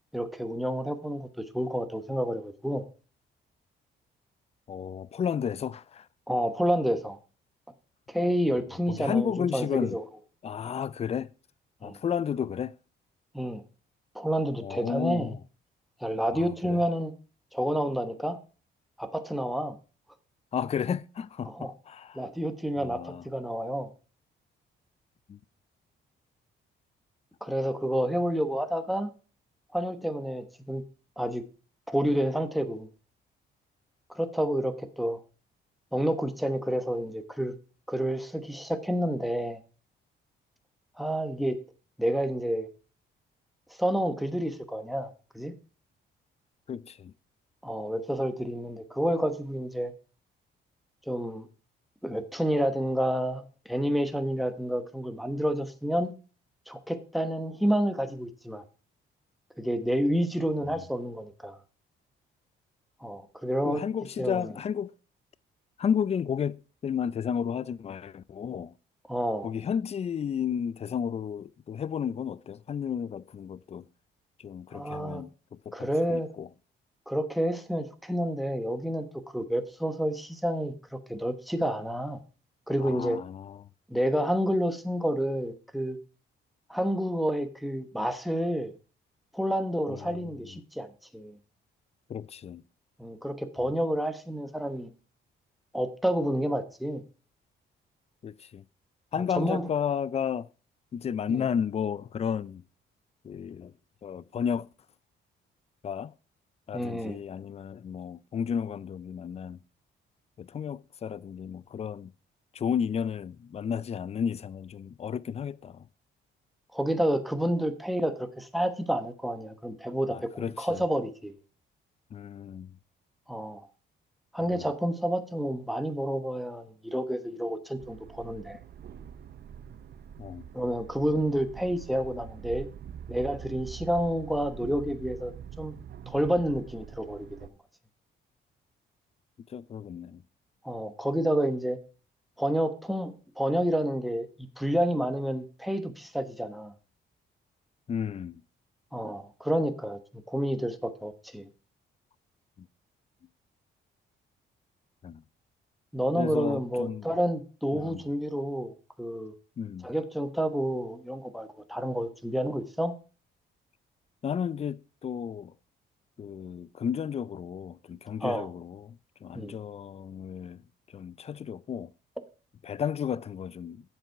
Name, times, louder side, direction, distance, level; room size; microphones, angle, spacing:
voice 1, 0.1-2.8 6.3-7.2 8.1-10.1 11.8-12.0 13.3-13.6 14.1-15.3 16.0-17.1 17.5-18.4 19.0-19.8 21.5-21.7 22.1-23.9 27.4-29.1 29.7-30.8 31.2-31.4 31.9-32.9 34.1-35.2 35.9-37.6 37.9-39.6 41.0-41.6 42.0-42.7 43.8-45.5 47.6-49.9 51.1-51.5 52.0-56.1 56.7-58.6 59.6-61.6 63.0-63.8 64.2-64.5 69.1-69.5 74.7-75.2 75.7-76.3 77.1-79.0 79.3-82.2 82.7-83.2 83.9-86.0 86.7-88.7 89.3-90.9 91.1-91.4 93.0-94.9 95.7-97.0 99.2-99.7 101.3-101.4 106.7-107.2 116.7-121.3 123.3-123.7 124.3-128.6 130.5-132.7 133.1-135.3 135.6-135.7 136.1-137.3 140.6-141.8 142.4-146.7 148.9-150.0 150.3-151.5 155.9-158.7 159.0-159.3 159.8-162.9 168.2-168.5 169.3-169.5, equal, ahead, 1.1 m, -29 dB
voice 2, 4.7-6.1 8.9-10.0 10.4-11.3 11.8-12.8 14.6-15.4 16.3-16.8 20.5-22.3 22.8-23.2 25.3-25.4 46.7-47.1 60.6-60.8 63.6-64.9 65.8-68.7 69.4-73.8 74.4-75.3 75.7-76.5 82.8-83.7 89.9-90.3 92.1-92.6 93.6-93.7 98.2-98.6 99.1-100.5 100.9-102.6 103.2-103.7 104.0-104.7 105.8-106.1 106.7-109.6 110.4-112.1 112.5-115.9 120.1-120.8 122.1-122.7 124.5-124.7 130.2-130.4 139.5-140.2 147.9-148.4 152.6-152.7 155.0-155.2 156.2-157.1 157.7-158.0 159.6-159.9 164.2-165.5 166.2-170.6 170.9-171.9 172.6-173.8, left 7 dB, 30° left, 0.4 m, -33 dB
sound 1, 127.8-137.5, right 8 dB, 55° right, 0.6 m, -45 dB
7.9 x 7.4 x 4.6 m
cardioid pair, 90°, 20 cm